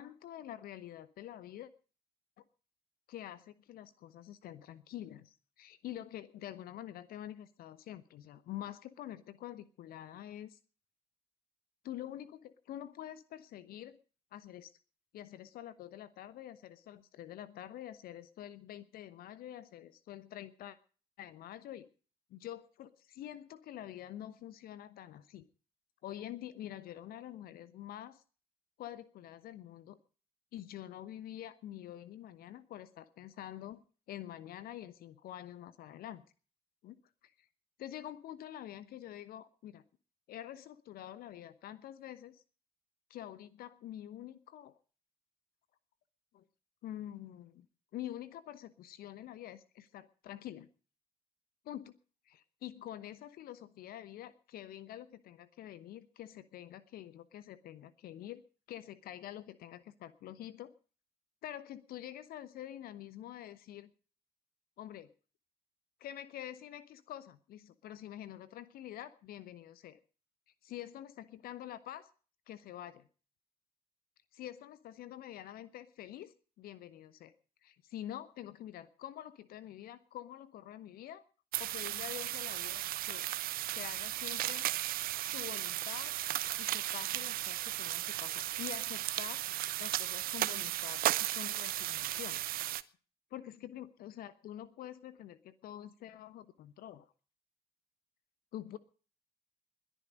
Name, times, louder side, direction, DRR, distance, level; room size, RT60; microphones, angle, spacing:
voice 1, 0.0-1.7 3.1-10.6 11.8-14.0 14.3-14.7 15.1-20.8 21.2-21.9 22.3-25.5 26.0-28.2 28.8-30.0 30.5-33.8 34.1-36.2 36.8-37.0 37.2-37.5 37.8-39.8 40.3-42.4 43.1-44.7 46.3-46.4 46.8-47.7 47.9-50.7 51.6-51.9 52.3-58.4 58.7-60.7 61.4-63.9 64.8-65.1 66.0-70.0 70.6-72.1 72.5-73.1 74.3-77.3 77.6-81.2 81.6-83.3 83.7-84.7 85.2-86.1 86.6-89.4 89.8-92.4 93.3-97.1 98.5-98.8, left 12 dB, 55° left, 17 dB, 1.0 m, -47 dB
sound 1, 81.5-92.8, right 15 dB, 55° right, 0.7 m, -35 dB
21.5 x 10.0 x 5.1 m, 0.40 s
figure-of-eight pair, 45°, 18 cm